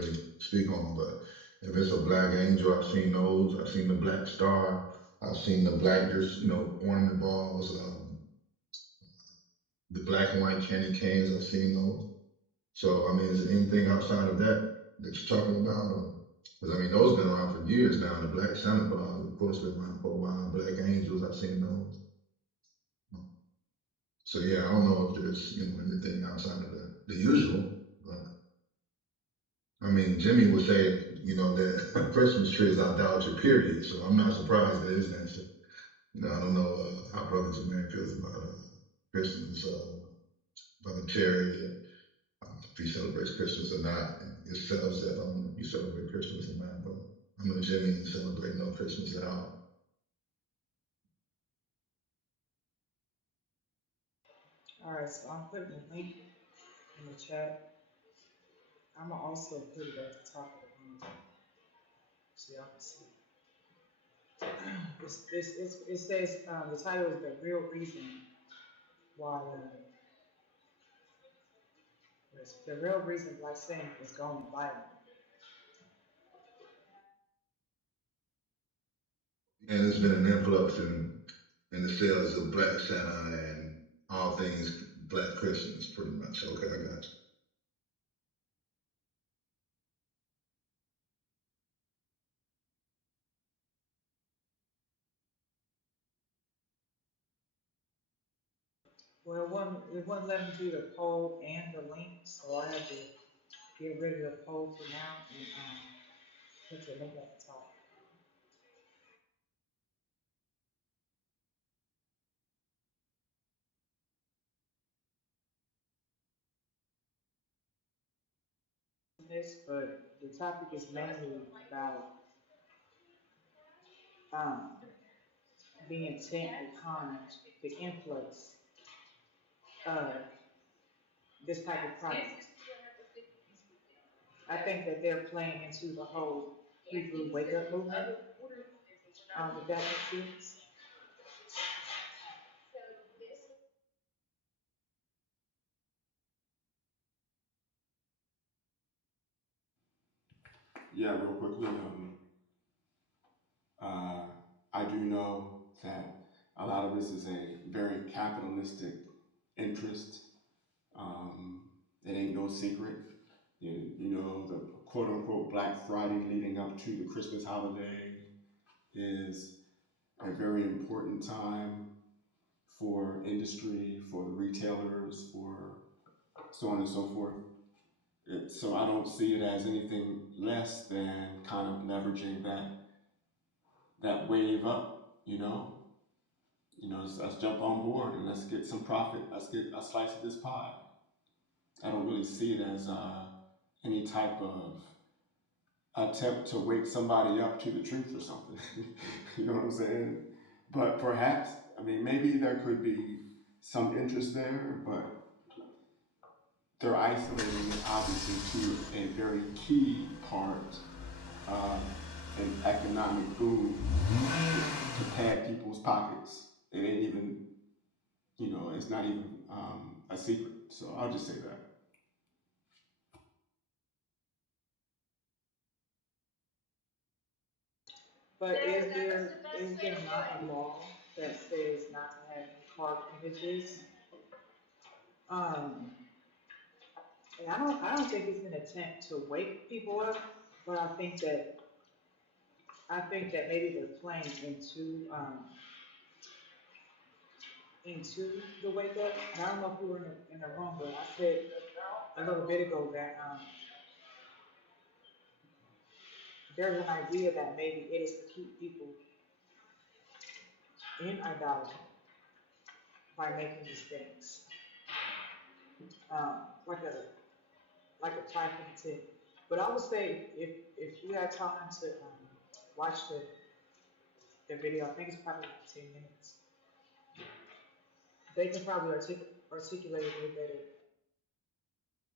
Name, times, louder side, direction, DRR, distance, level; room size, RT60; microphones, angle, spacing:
voice 1, 0.0-4.8 5.2-8.2 9.9-12.0 12.8-14.6 15.0-16.1 16.6-21.9 24.3-27.6 28.0-28.2 29.8-35.4 35.7-35.9 36.1-38.7 39.1-40.1 40.8-41.7 42.8-47.0 47.4-49.5 79.7-81.1 81.7-83.7 84.1-87.0, right 4 dB, 65° right, -3 dB, 0.8 m, -30 dB
voice 2, 54.8-57.6 58.2-58.3 58.9-61.2 62.4-63.1 64.4-68.7 69.2-69.8 72.3-75.9 76.3-77.0 99.2-108.0 109.0-109.1 119.2-119.9 120.2-122.0 123.6-124.9 125.6-129.2 129.6-130.3 131.4-132.9 134.3-136.4 136.9-143.6 227.9-228.0 228.4-234.4 234.8-235.0 235.3-236.0 236.5-241.4 242.7-254.5 255.0-255.1 255.9-258.9 259.6-259.7 260.1-260.5 260.8-262.2 262.7-262.8 263.2-267.1 267.5-267.6 268.0-269.0 269.4-270.5 270.8-273.5 274.5-276.3 277.1-277.7 278.2-279.2 279.5-280.8, left 2 dB, 15° left, 3 dB, 0.5 m, -40 dB
voice 3, 150.9-152.1 153.8-154.3 154.7-155.5 155.8-156.1 156.6-158.9 159.6-160.2 160.9-161.6 162.0-162.9 163.6-168.2 168.9-169.5 170.2-171.9 172.8-175.7 176.4-177.4 178.3-182.6 184.0-184.8 185.3-185.7 186.8-190.7 191.8-193.3 193.8-194.9 195.9-203.2 203.6-205.1 205.5-205.7 206.8-210.8 211.3-212.1 212.3-214.0 214.5-214.6 214.9-216.4 216.7-217.4 218.4-221.5, equal, 85° left, -1 dB, 0.9 m, -35 dB
sound 1, 207.2-215.3, left 4 dB, 65° left, 0.6 m, -38 dB
5.8 x 2.7 x 2.2 m, 0.78 s
wide cardioid pair, 50°, 44 cm